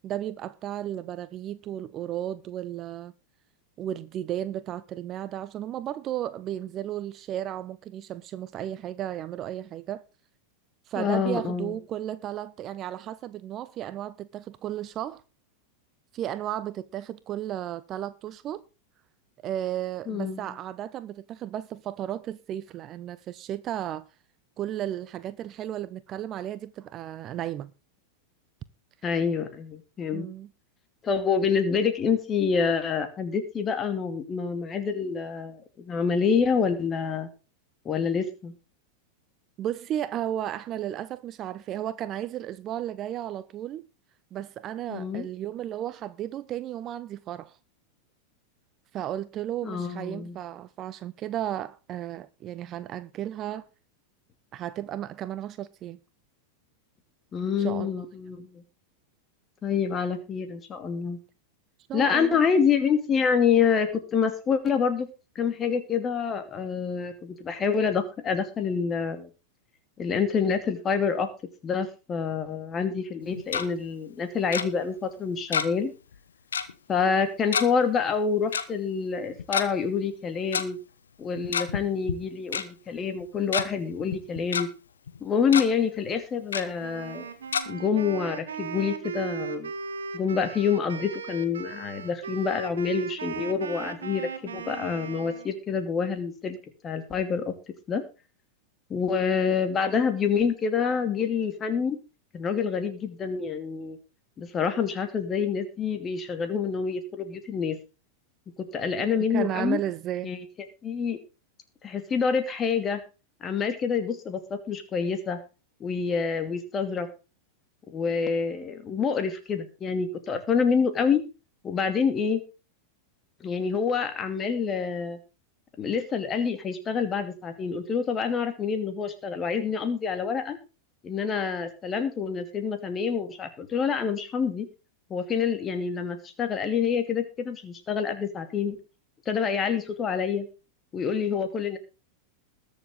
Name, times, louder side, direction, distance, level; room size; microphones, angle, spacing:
voice 1, 0.0-3.1 3.8-10.0 10.9-15.2 16.1-18.6 19.4-24.0 24.6-27.7 30.1-30.5 39.6-43.9 44.3-47.6 48.9-53.7 54.5-56.0 57.6-57.9 61.9-62.4 109.3-110.3, right 11 dB, 30° right, 0.7 m, -34 dB
voice 2, 11.0-11.8 20.1-20.6 29.0-30.3 31.0-37.3 37.8-38.5 44.9-45.3 49.6-50.4 57.3-58.6 59.6-61.2 61.9-65.1 65.3-69.3 70.0-71.3 71.6-75.9 76.9-80.8 81.2-84.7 85.2-87.2 87.7-89.7 90.1-96.6 96.8-97.5 97.9-98.0 98.9-102.0 102.3-104.0 104.4-107.8 108.6-109.8 110.2-110.4 110.8-111.2 111.8-113.0 113.4-115.4 115.8-117.1 117.9-121.2 121.6-122.4 123.4-125.2 125.8-130.6 131.0-134.7 135.1-138.8 139.3-140.5 140.9-141.8, left 6 dB, 25° left, 2.6 m, -27 dB
Tick-tock, 73.2-73.6 74.5-74.6 75.5-75.9 76.1-76.2 76.5-76.7 77.5-77.7 78.5-78.6 79.4-79.7 80.5-80.6 81.4-81.8 82.1-82.2 82.5-82.6 83.2-83.6 84.1-84.6 85.1-85.2 85.5-85.7 86.5-86.6 87.5-87.6, left 7 dB, 70° left, 1.3 m, -27 dB
Wind instrument woodwind instrument, 86.8-95.6, right 6 dB, 65° right, 1.8 m, -37 dB
21.0 x 7.3 x 3.8 m
figure-of-eight pair, 90°, 0 cm